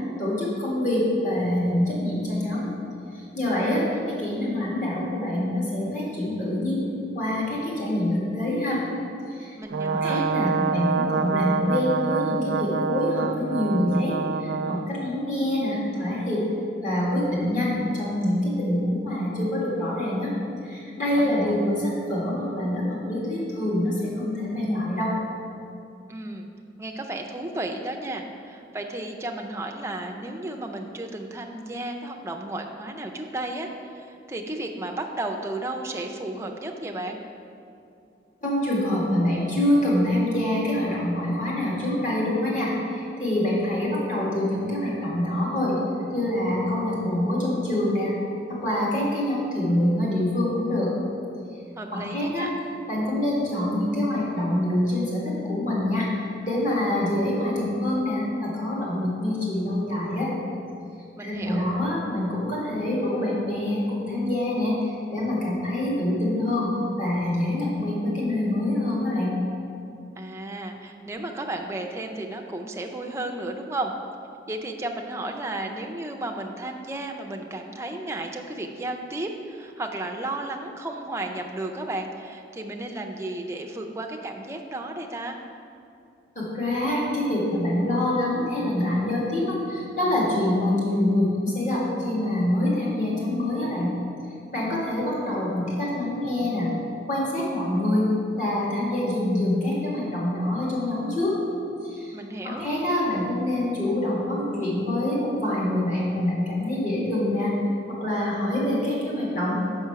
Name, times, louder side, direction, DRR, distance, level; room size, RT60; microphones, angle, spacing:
voice 1, 0.2-2.7 3.1-6.9 7.1-8.8 9.3-9.6 9.9-16.5 16.8-20.3 20.6-25.1 38.4-45.8 46.1-48.1 48.5-51.0 51.9-52.5 52.9-56.1 56.4-60.3 61.2-66.7 67.0-69.3 86.4-93.9 94.5-96.7 97.1-98.1 98.4-101.4 101.8-102.2 102.4-107.5 107.9-109.6, left 1 dB, 45° left, -6 dB, 1.9 m, -25 dB
voice 2, 3.7-4.1 9.6-10.2 21.2-21.6 26.1-26.5 26.8-37.2 51.8-52.5 61.1-61.6 70.2-73.9 74.5-85.4 94.8-95.4 102.1-102.7, right 2 dB, 15° right, 2 dB, 0.4 m, -33 dB
Brass instrument, 9.7-14.9, right 5 dB, 85° right, 0.4 m, -27 dB
5.8 x 5.5 x 5.6 m, 2.6 s
head